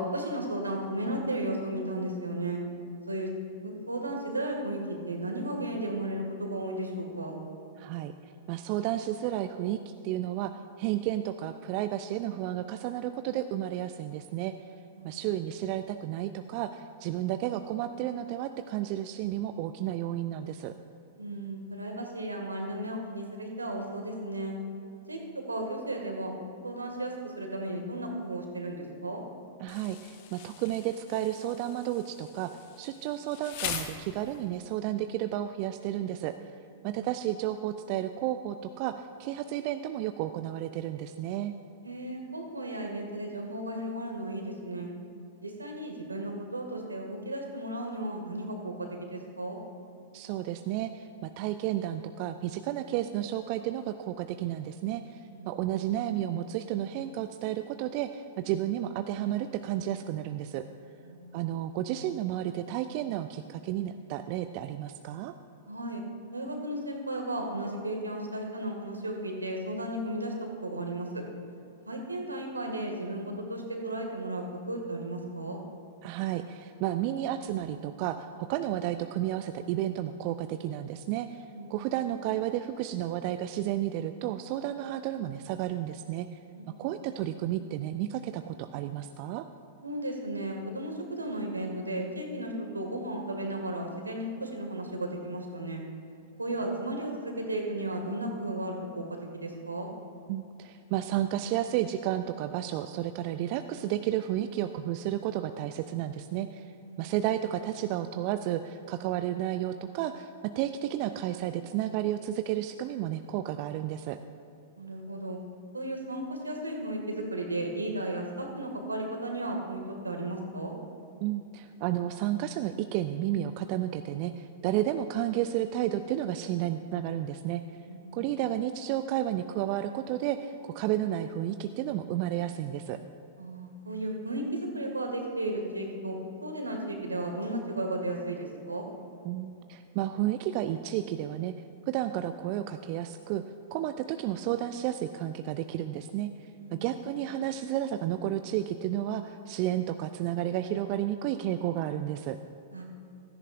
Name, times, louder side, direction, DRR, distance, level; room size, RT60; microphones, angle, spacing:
voice 1, 0.0-2.6 3.1-3.3 3.6-4.8 5.1-7.4 15.0-15.2 21.2-24.6 25.1-25.2 25.5-26.3 26.6-29.2 36.7-37.0 41.8-44.9 45.4-49.6 55.3-55.5 61.0-61.4 65.7-66.0 66.3-70.3 70.6-71.2 71.9-75.6 81.5-81.8 86.5-86.9 89.8-95.8 96.4-99.0 99.3-99.9 106.8-107.1 114.8-115.4 115.7-120.7 127.9-128.2 133.4-136.2 136.4-138.9 146.6-146.9 152.7-152.8, right 1 dB, 80° right, 2 dB, 2.0 m, -34 dB
voice 2, 7.8-10.5 10.8-14.5 15.0-20.7 29.6-32.5 32.8-36.3 36.8-41.5 50.1-55.2 55.5-60.6 61.3-65.3 76.0-81.4 81.7-86.4 86.8-89.4 100.3-106.7 107.0-114.2 121.2-127.6 128.1-133.0 139.2-141.5 141.9-143.4 143.7-146.3 146.7-152.4, right 12 dB, 45° right, 9 dB, 0.4 m, -32 dB
Insect, 29.7-34.6, left 9 dB, 45° left, 1.1 m, -42 dB
16.5 x 14.0 x 2.6 m, 2.7 s
figure-of-eight pair, 100°, 0 cm